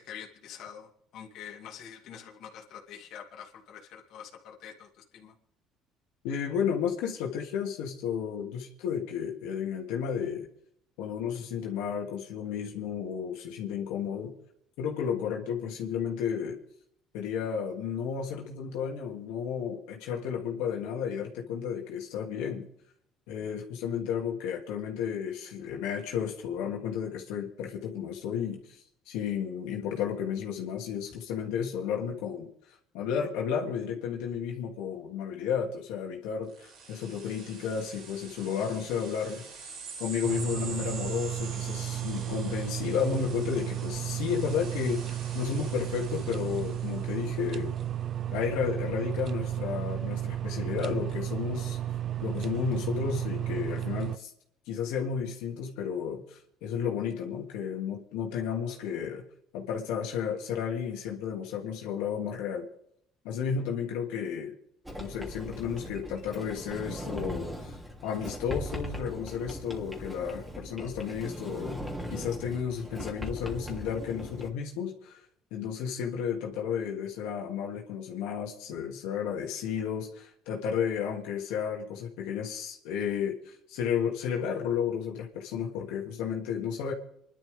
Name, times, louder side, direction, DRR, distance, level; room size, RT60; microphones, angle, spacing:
voice 1, 0.0-4.9 5.1-5.3, left 8 dB, 65° left, 0 dB, 2.5 m, -46 dB
voice 2, 6.2-10.5 11.0-14.3 14.8-16.6 17.1-22.6 23.3-32.5 32.9-39.4 40.0-47.7 48.3-51.8 52.2-54.3 54.7-59.2 59.5-62.7 63.2-64.5 65.0-67.7 68.0-71.8 72.1-75.2 75.5-86.9, left 7 dB, 85° left, 0 dB, 2.7 m, -32 dB
sound 1, 36.5-47.6, right 5 dB, 65° right, 4.8 m, -45 dB
sound 2, 40.2-54.2, right 11 dB, 45° right, 0.6 m, -33 dB
Sliding door, 64.9-74.5, equal, 5° right, 2.8 m, -39 dB
28.0 x 11.5 x 3.6 m, 0.72 s
cardioid pair, 110°, 0 cm